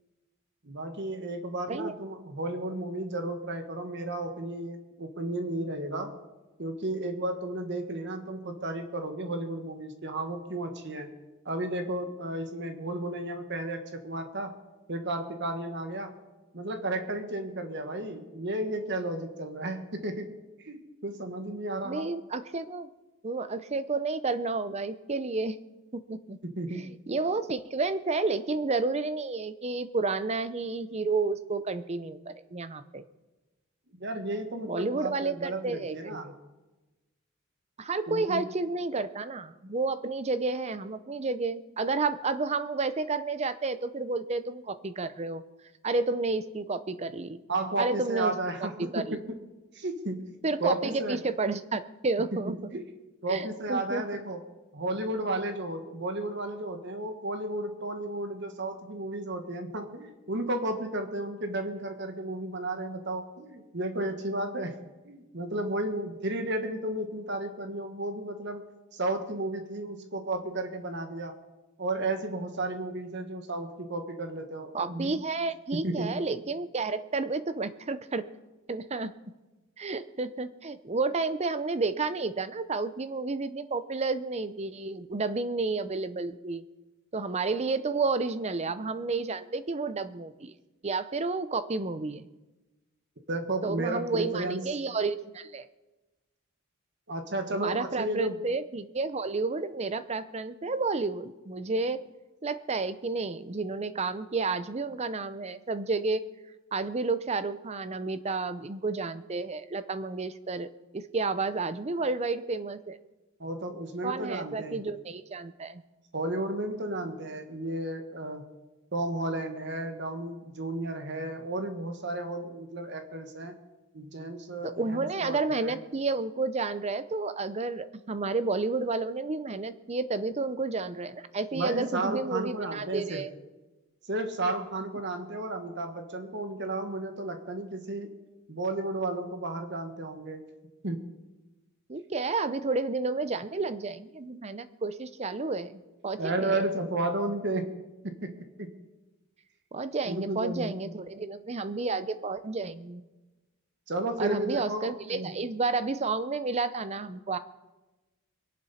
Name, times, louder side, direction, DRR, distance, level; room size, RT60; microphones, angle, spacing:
voice 1, 0.6-6.1 6.6-11.1 11.4-14.5 14.9-16.1 16.5-20.3 20.6-22.1 26.4-26.9 33.9-36.3 38.1-38.4 47.5-49.4 49.7-50.3 50.6-51.2 52.3-52.9 53.2-54.4 54.7-64.7 65.0-68.6 68.9-71.4 71.8-75.2 75.7-76.2 93.3-94.7 97.1-98.4 113.4-114.8 116.1-118.5 118.9-123.5 123.9-125.8 131.5-133.2 134.1-138.1 138.5-140.4 140.8-141.0 146.2-147.7 148.0-148.7 150.0-150.9 153.9-155.3, right 2 dB, 55° right, 6 dB, 1.5 m, -33 dB
voice 2, 21.8-22.9 23.2-25.6 25.9-26.4 26.8-33.0 34.6-36.3 37.8-45.4 45.8-47.4 47.8-48.3 48.9-49.2 50.4-52.8 53.3-54.0 74.7-78.2 78.7-79.1 79.8-86.6 87.1-90.5 90.8-92.3 93.6-95.7 97.5-102.0 102.4-106.2 106.7-110.7 110.9-113.0 114.0-115.8 124.6-133.3 141.9-146.6 149.7-153.0 154.2-157.4, right 3 dB, 30° right, 13 dB, 0.6 m, -31 dB
23.5 x 11.0 x 4.3 m, 1.1 s
head